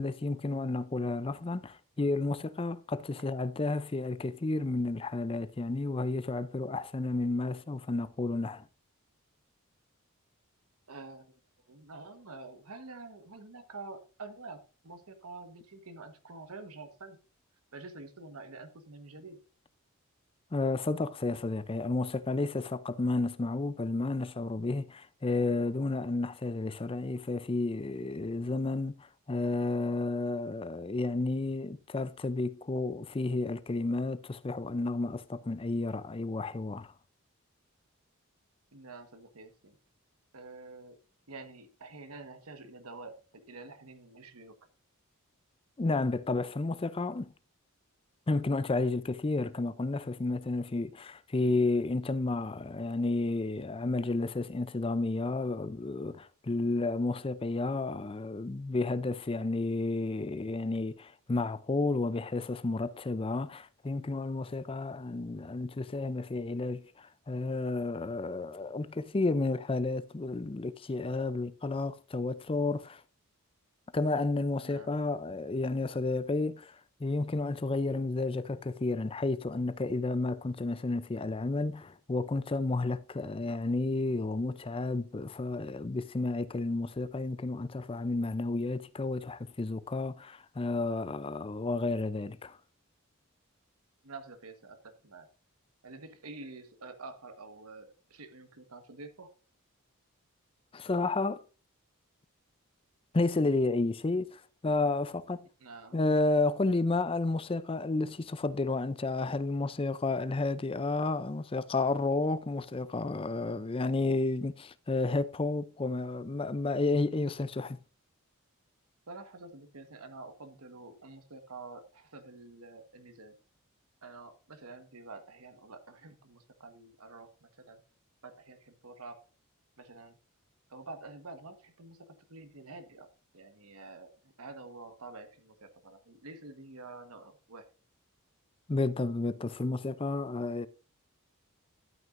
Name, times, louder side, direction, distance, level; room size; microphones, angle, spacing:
voice 1, 0.0-8.6 20.5-36.9 45.8-47.3 48.3-73.0 73.9-92.6 100.7-101.4 103.1-105.5 105.9-117.8 138.7-140.7, left 3 dB, 25° left, 0.4 m, -31 dB
voice 2, 10.9-11.3 11.7-17.2 17.7-19.4 38.7-39.8 40.3-41.0 41.3-44.5 74.6-74.9 94.0-95.3 95.8-99.3 105.6-106.0 119.1-123.3 124.0-127.8 128.2-129.2 129.8-130.2 130.7-133.1 133.3-137.7, right 3 dB, 80° right, 1.3 m, -48 dB
12.5 x 8.8 x 2.5 m
head